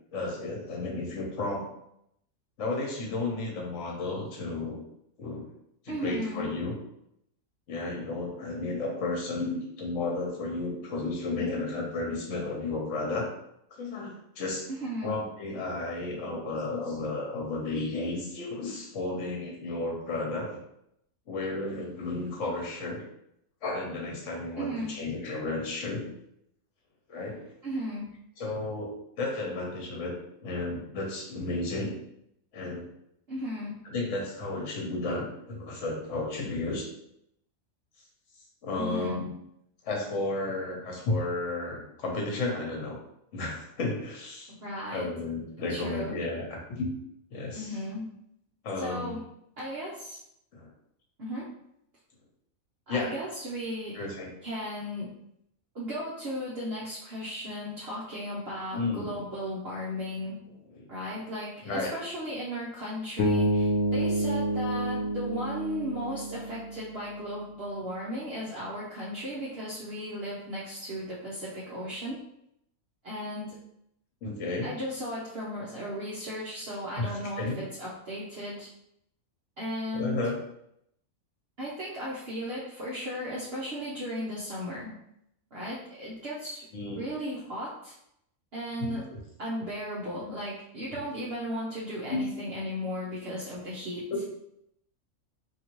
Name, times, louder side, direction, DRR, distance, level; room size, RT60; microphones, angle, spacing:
voice 1, 0.1-1.7 2.6-4.8 5.2-5.4 5.8-6.7 7.7-13.3 13.7-14.7 15.0-20.5 21.3-23.0 23.6-26.1 27.1-27.6 28.4-30.2 30.4-32.0 32.5-32.9 33.8-36.9 38.6-39.3 39.8-43.0 43.3-44.5 44.9-46.9 47.3-47.7 48.6-49.2 50.5-50.7 52.9-53.1 53.9-54.3 58.7-59.2 60.7-60.9 61.6-61.9 74.2-74.7 77.0-77.6 79.9-80.4 86.7-87.1 88.8-89.2 90.9-91.0 92.1-92.3 94.1-94.2, left 2 dB, 60° left, 0 dB, 1.2 m, -33 dB
voice 2, 5.9-6.5 14.8-15.2 24.6-24.9 27.6-28.1 33.3-33.8 38.8-39.2 44.6-45.1 45.7-46.1 47.5-48.1 48.8-49.2 49.6-50.2 51.2-51.5 52.9-54.0 54.4-55.1 55.7-60.4 60.9-72.2 73.0-73.6 74.6-78.7 79.6-80.2 81.6-84.9 85.5-86.7 87.0-87.9 88.5-89.1 89.4-94.1, equal, 50° right, -7 dB, 0.9 m, -35 dB
Bass guitar, 63.2-67.3, right 1 dB, 80° left, 1.0 m, -28 dB
4.0 x 2.9 x 3.0 m, 0.77 s
omnidirectional pair, 1.5 m